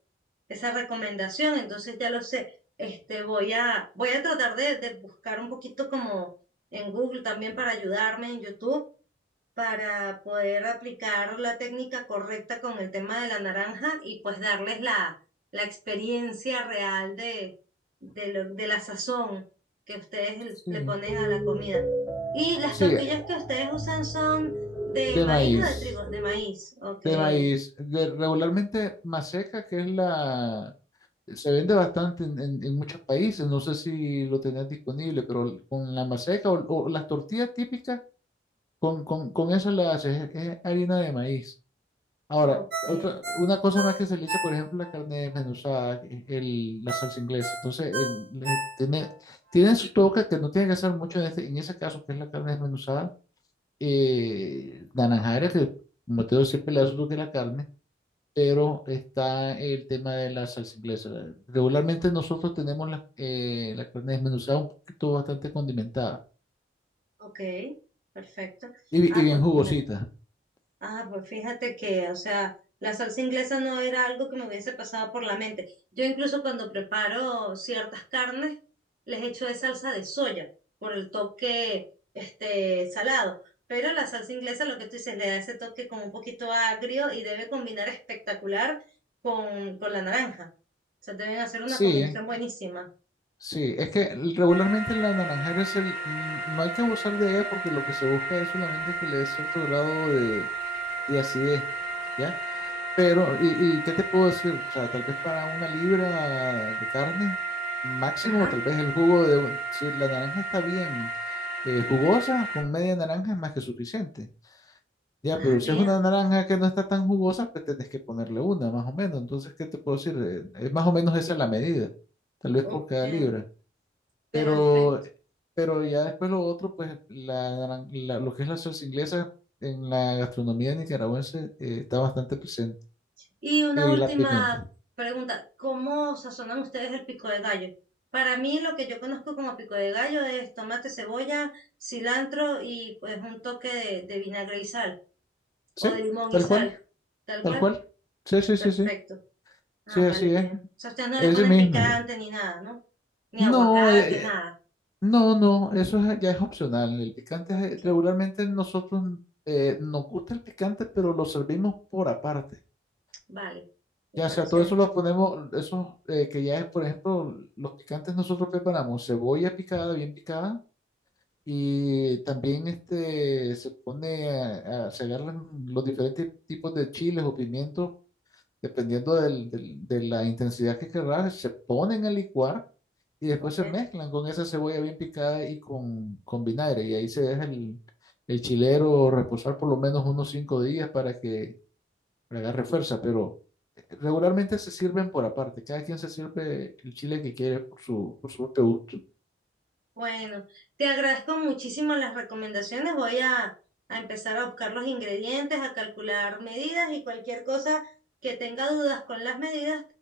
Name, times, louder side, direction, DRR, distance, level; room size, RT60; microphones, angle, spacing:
voice 1, 0.5-2.5 2.8-6.3 6.7-8.8 9.6-15.1 15.5-17.5 18.0-19.4 19.9-21.8 22.3-24.5 24.9-27.4 42.4-43.2 67.2-67.8 68.1-68.7 69.1-69.7 70.8-72.5 72.8-75.5 75.9-78.5 79.1-80.4 80.8-81.8 82.1-83.3 83.7-88.8 89.2-90.5 91.1-92.8 108.2-108.5 115.3-116.0 122.6-122.8 123.0-123.3 124.3-124.8 133.4-134.6 135.0-137.7 138.1-144.9 145.8-146.7 147.3-147.6 148.8-149.0 149.9-152.8 153.3-154.5 157.5-158.0 163.3-163.6 164.3-164.7 183.6-183.7 200.0-203.5 203.9-207.9 208.2-209.9, right 2 dB, 50° right, -2 dB, 1.4 m, -30 dB
sound 1, 21.1-26.4, right 1 dB, 5° right, 0.9 m, -32 dB
voice 2, 22.7-23.0 25.1-25.8 27.0-30.7 31.3-38.0 38.8-41.5 42.3-53.1 53.8-55.7 56.1-57.6 58.4-64.7 65.0-66.2 68.9-70.0 91.7-92.2 93.4-100.5 101.1-101.6 102.2-107.4 107.8-114.3 115.2-121.9 122.4-123.4 124.3-125.0 125.6-129.3 129.6-132.7 133.8-134.5 145.8-145.9 146.3-146.7 147.4-147.8 148.3-148.9 149.9-150.6 151.2-152.0 153.4-154.3 155.0-159.2 159.5-162.4 164.2-170.6 171.5-176.3 176.6-177.9 178.7-182.6 183.2-187.8 188.3-191.5 192.3-193.3 194.0-199.0, left 1 dB, 20° left, 6 dB, 0.3 m, -26 dB
Ringtone, 42.7-45.0 45.3-45.4 46.9-49.1 49.5-49.6, right 2 dB, 75° right, 2.2 m, -32 dB
sound 2, 94.5-112.6, right 3 dB, 60° left, 1.9 m, -32 dB
5.8 x 2.8 x 2.6 m, 0.35 s
head